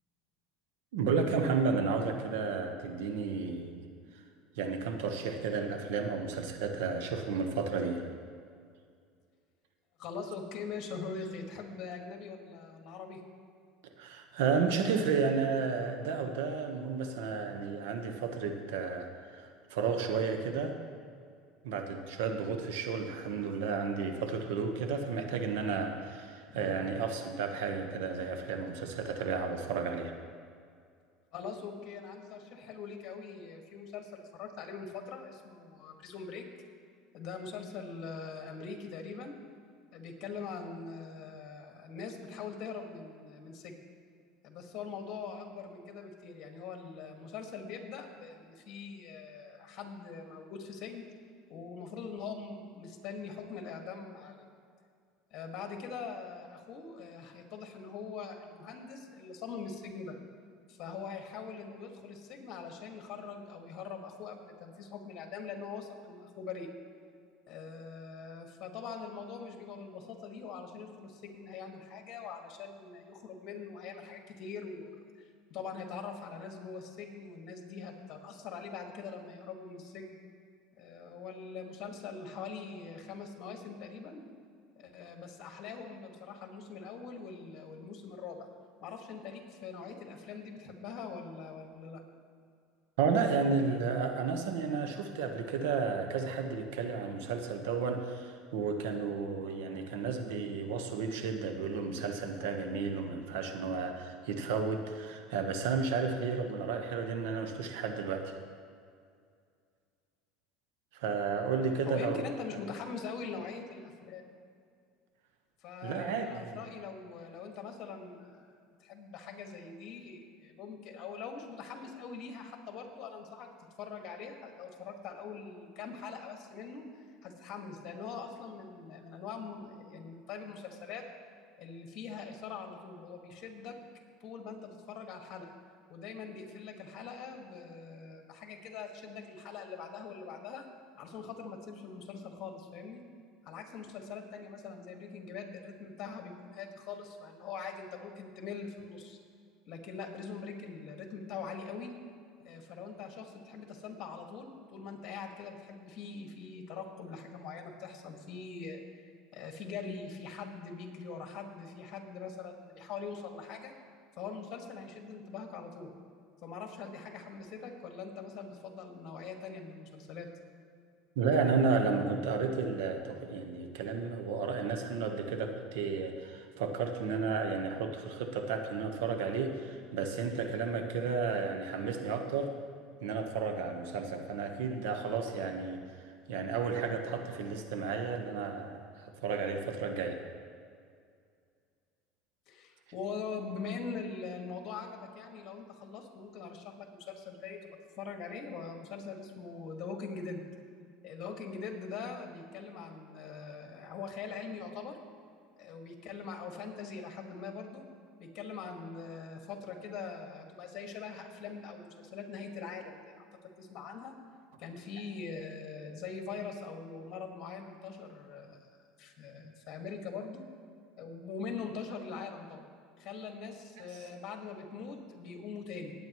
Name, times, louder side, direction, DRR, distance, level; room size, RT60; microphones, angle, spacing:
voice 1, 0.9-3.9 4.6-8.1 14.0-20.8 21.6-30.1 93.0-108.3 110.9-112.3 115.8-116.6 171.2-182.5 183.0-185.8 186.3-190.2, right 5 dB, 85° right, 5 dB, 1.2 m, -32 dB
voice 2, 10.0-13.2 26.5-26.7 31.3-36.4 37.1-39.4 39.9-43.7 44.4-51.1 51.5-54.4 55.3-60.2 60.7-66.7 67.5-75.0 75.5-80.1 80.8-84.2 84.8-88.5 88.8-92.0 111.8-114.3 115.6-118.5 118.8-123.5 123.8-126.8 127.2-131.0 131.6-133.8 134.2-135.5 135.9-140.7 141.0-143.0 143.4-149.2 149.7-151.9 152.4-159.1 159.3-163.7 164.2-165.9 166.4-170.3 192.5-200.4 201.0-205.0 205.6-207.8 208.2-213.2 213.6-214.1 214.6-218.6 219.0-220.5 221.0-222.6 223.0-225.9, left 5 dB, 55° left, 3 dB, 1.9 m, -43 dB
19.0 x 8.8 x 3.1 m, 2.2 s
supercardioid pair, 115°, 0 cm